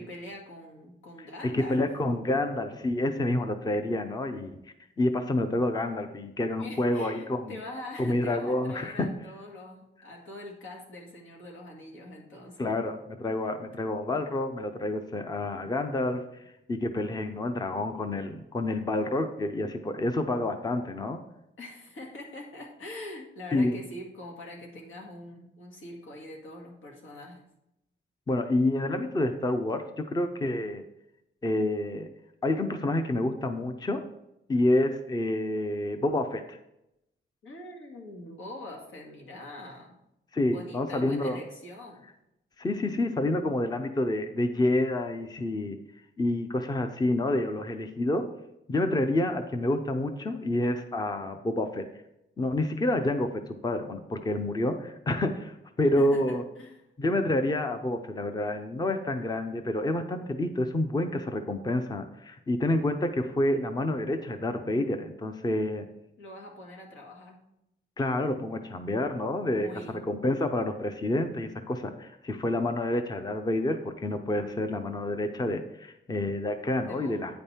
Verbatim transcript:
pelea con, con El que pelea Gandalf. con Gandalf, sí, ese mismo lo traería, ¿no? Y, y de paso me lo traigo a Gandalf y que hagan un juego ahí Te con, con vas a, mi te vas a dragón. traer a todos los, a todo el cast del Señor de los Anillos, entonces. Claro, me traigo a, me traigo a Balrog, me lo traigo ese- a Gandalf y que peleen, ¿no? El dragón con el, con el Balrog que- y así pues. Eso paga bastante, ¿no? La verdad que Sí. sí, como para que tengas un, un circo ahí de todos los personajes. Bueno, y en el ámbito de Star Wars, yo creo que eh, hay un personaje que me gusta mucho y es eh, Boba Fett. Mmm, Boba Fett, mira. Sí, ¿no? Bonita, buena Saliendo, elección. sí, sí, sí, saliendo como del ámbito de, de Jedi y, sí, y cosas así, ¿no? De los elegidos. Yo me traería a quien me gusta mucho y es a Boba Fett. No, ni siquiera a Jango Fett, su padre, bueno, porque él murió. Pero yo me traería a Boba Fett, la verdad. No es tan grande, pero es bastante listo, es un buen cazarrecompensa. Y ten en cuenta que fue la mano derecha de Darth Vader. Entonces, Lo vas a poner a trabajar. claro, lo pongo a chambear, ¿no? De Uy, cazarrecompensa para los presidentes y esas cosas. Si fue la mano derecha de Darth Vader, ¿por qué no puede ser la mano derecha de, eh, de acá, ¿no? Y de de la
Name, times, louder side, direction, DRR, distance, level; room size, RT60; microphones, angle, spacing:
voice 1, 0.0-1.9 6.6-12.7 21.6-27.4 31.6-31.7 37.4-39.9 40.5-42.1 56.0-56.8 66.2-67.4 69.5-70.1 76.9-77.4, left 1 dB, 85° left, 0 dB, 2.0 m, -43 dB
voice 2, 1.2-4.6 5.0-7.6 8.0-9.1 12.6-16.4 16.7-21.2 23.5-23.8 28.3-30.8 31.4-32.1 32.4-34.0 34.5-36.6 40.3-41.4 42.6-45.8 46.2-48.3 48.7-51.9 52.4-56.4 57.0-65.9 68.0-77.4, left 1 dB, 20° left, 7 dB, 0.6 m, -28 dB
9.1 x 5.3 x 4.3 m, 0.84 s
wide cardioid pair, 140°, 20 cm